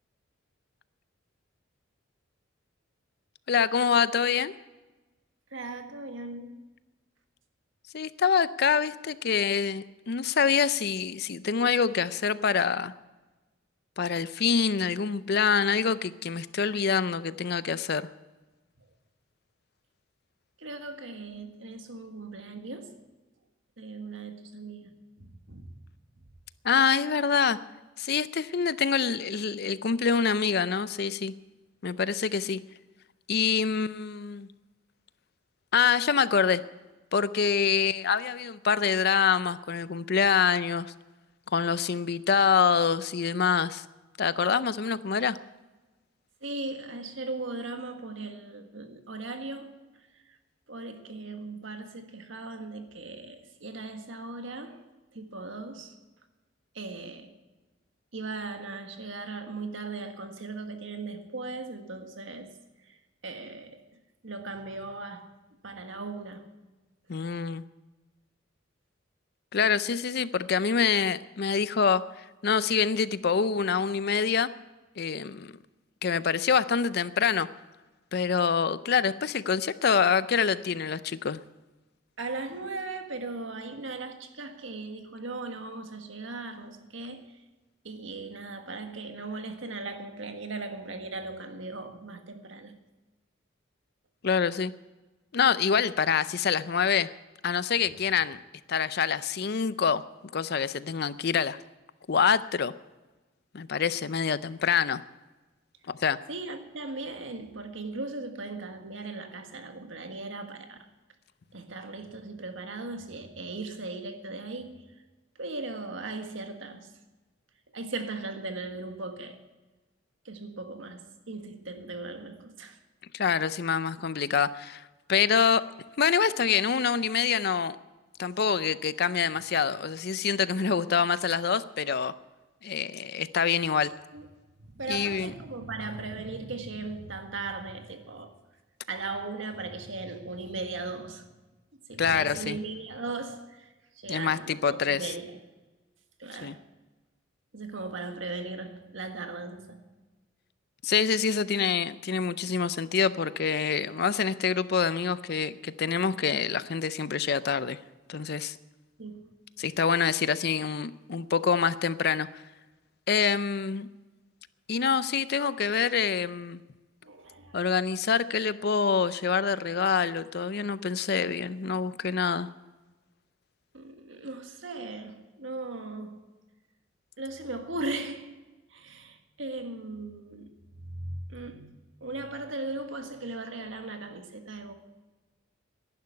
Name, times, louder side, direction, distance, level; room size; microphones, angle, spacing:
voice 1, 3.5-4.5 7.9-12.9 14.0-18.1 26.6-27.6 28.0-31.3 31.8-32.6 33.3-34.5 35.7-36.6 37.1-40.9 41.5-43.9 44.2-45.4 67.1-67.6 69.5-72.0 72.4-74.5 75.0-75.5 76.0-77.5 78.1-81.4 94.2-94.7 95.3-97.1 97.4-98.4 98.7-100.0 100.3-101.6 102.1-102.7 103.5-105.0 105.9-106.2 123.1-124.8 125.1-125.7 126.0-127.8 128.2-132.1 132.6-133.9 134.9-135.3 142.0-142.6 144.1-145.0 146.4-146.5 150.8-157.8 158.1-158.6 159.6-162.4 163.1-163.9 164.7-166.6 167.5-172.5, left 6 dB, 55° left, 0.5 m, -26 dB
voice 2, 5.5-6.5 20.6-23.0 23.8-25.7 46.4-49.7 50.1-50.4 50.7-54.8 55.1-56.0 56.7-57.3 58.1-62.5 62.8-63.0 63.2-63.8 64.2-65.3 65.6-66.5 82.2-87.4 87.8-92.8 106.3-110.9 111.5-114.9 115.4-116.9 117.7-119.4 120.2-122.8 134.1-134.3 134.6-138.4 138.9-141.3 141.9-143.7 143.9-145.4 146.2-146.6 147.5-149.8 159.0-159.3 167.0-167.6 173.7-176.3 177.2-178.3 178.7-180.5 180.8-184.7, right 3 dB, 70° right, 1.6 m, -38 dB
11.0 x 11.0 x 9.6 m
head